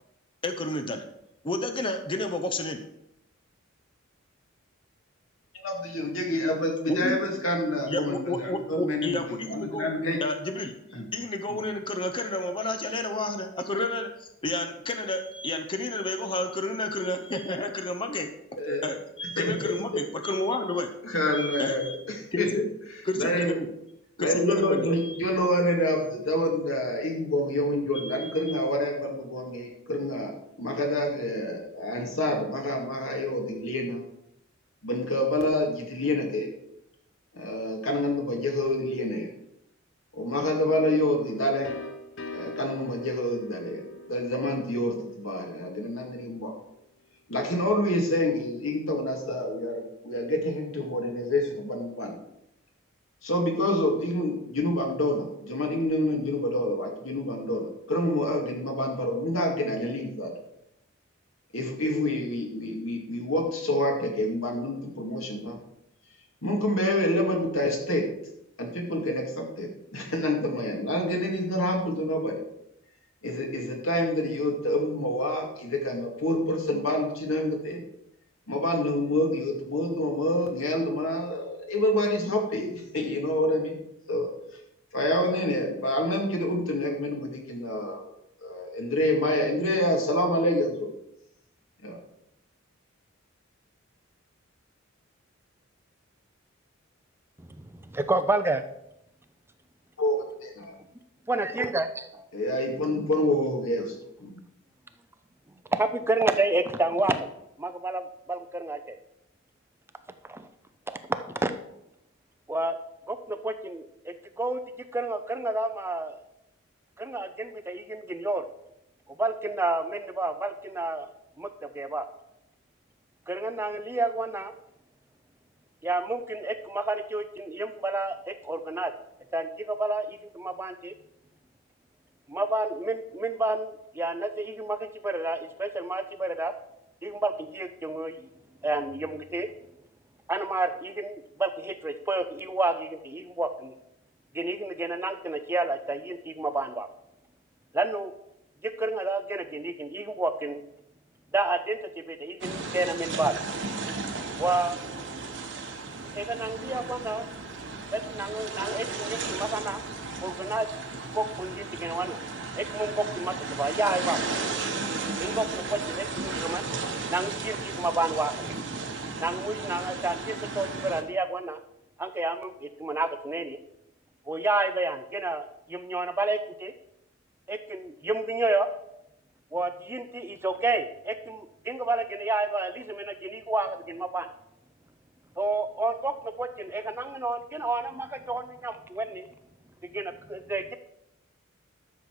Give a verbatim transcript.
e ko ni dal wo da gina gina ba box ne ina da yin jegi ba bidaya bas kan da ya ko ya jibril in ni go ne kar kar da ma bala ce ne wahda akor ne ya kana da ya kanina bai ba ha kar ne kar kar makke kar kar makke par kar mo wahda ba kar jono wane da dawan da igbo yawon jon dan kirna wara ban mo ngi kirna magada ansar maga maga yo diglena ban ka bala jitlena ke kan ngan ba jego diglena o maga da bala yo dale kan mo jego dale da zaman dior ba da nan ni bo lakin all we saying is igto nasa we are we are getting into modernization one one. So because of even Junub Amdona, zaman England Junub Amdona, but Junub Amdona, kerana mau agak maban baru, kita agak ada link that. If if we we we we we work so hard again, bangun to promotion, nah, mungkin behavior level kita state and people can accept it. Nanti macam, nanti ini is not harmful to nobody. Is it is the time that you tahu mawa, kita kan poor person ban Cina betul, maban nunggu you tu nunggu ngel tu mana. Everybody is happy, you know what I mean? So, saya ini, Pak Alnam kita untuk nak mengudikin Andre Maya, Andre Assalamualaikum. Ya. Ekor balga. Oh, pun tiada. Ya, pun pun wo guys. Tapi kerana saya ek tangwal, maka balam balam kerana saya. Wa gok na pochin ek ko ti karnga karnga da ma karnga gen bi ta igen gin yor o balkin na men ba balkin na maktab ge ba karnga na liya wana ya mungkin ek makari chin yem bala ek organize tan jiga bala isi ma bante ma ban men men ban ya na te igi makati barada special ma ti barada igi bal ki jek jongo an yem gite Anamar even bulk hatred per Iwag even the even walking, then even again an uncle and a child at the yin Igma Banba. Lano, Jikern again again, even walking, that identity with the even tenement bar. Well, even Anglia Banda, that's Nang X Makana, organized book on you again one, Ekmon book to Mataba, Yaiba. In book to put the next movement, Nang Igma Banwa. Nang muj nang cantik betul berani agwana, angke amu itu menakat neni. Boya ibayan, kena yum nyona balik itu, ekin yum kinyo ya. Wah jinti is okay, ekin tinggal balik kena ya iba, lisa mena jeni kuah kena mapan. So orang kok napotin, ekan nang non, kena orang makan johon ni nyam, weni, kena sedikit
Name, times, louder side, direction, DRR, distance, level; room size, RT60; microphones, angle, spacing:
voice 1, 0.4-1.0 1.4-2.8 6.9-7.2 7.9-9.9 10.2-18.3 18.8-20.9 21.3-22.0 22.3-22.7 23.0-23.7 24.2-25.1 27.9-28.6, left 2 dB, 25° left, 7 dB, 0.8 m, -31 dB
voice 2, 5.6-10.2 10.9-11.0 11.5-11.6 18.6-18.8 19.4-19.7 21.0-22.6 23.2-23.6 24.2-30.3 30.6-34.0 34.8-36.5 37.3-39.3 40.1-41.7 42.3-46.5 47.3-52.2 53.2-60.3 61.5-65.6 66.4-68.1 68.6-72.4 73.2-77.8 78.5-83.7 84.1-84.3 84.9-88.0 88.4-90.9 91.8-92.0 100.0-100.7 102.3-104.4, left 1 dB, 85° left, 2 dB, 2.3 m, -27 dB
sound 1, 40.6-46.3, left 2 dB, 65° left, 1.1 m, -43 dB
voice 3, 97.4-98.6 101.3-102.3 105.7-107.3 107.6-109.0 110.2-110.5 110.9-111.5 112.5-112.8 113.1-114.6 114.9-116.2 117.0-118.5 119.2-121.1 121.4-122.1 123.3-124.5 125.8-128.9 129.3-130.9 132.3-136.5 137.0-138.2 138.6-139.5 140.3-143.7 144.3-146.9 147.7-148.1 148.6-150.6 151.3-153.4 154.1-154.9 156.1-157.3 157.9-159.8 160.2-160.7 161.1-162.2 162.6-164.2 165.2-166.6 167.1-168.6 169.2-171.6 172.0-173.6 174.3-176.7 177.5-178.7 179.5-184.3 185.4-189.3 189.9-190.8, right 2 dB, 10° right, 9 dB, 0.5 m, -30 dB
sound 2, 152.4-171.0, right 3 dB, 65° right, 1.4 m, -35 dB
12.0 x 6.9 x 4.8 m, 0.81 s
head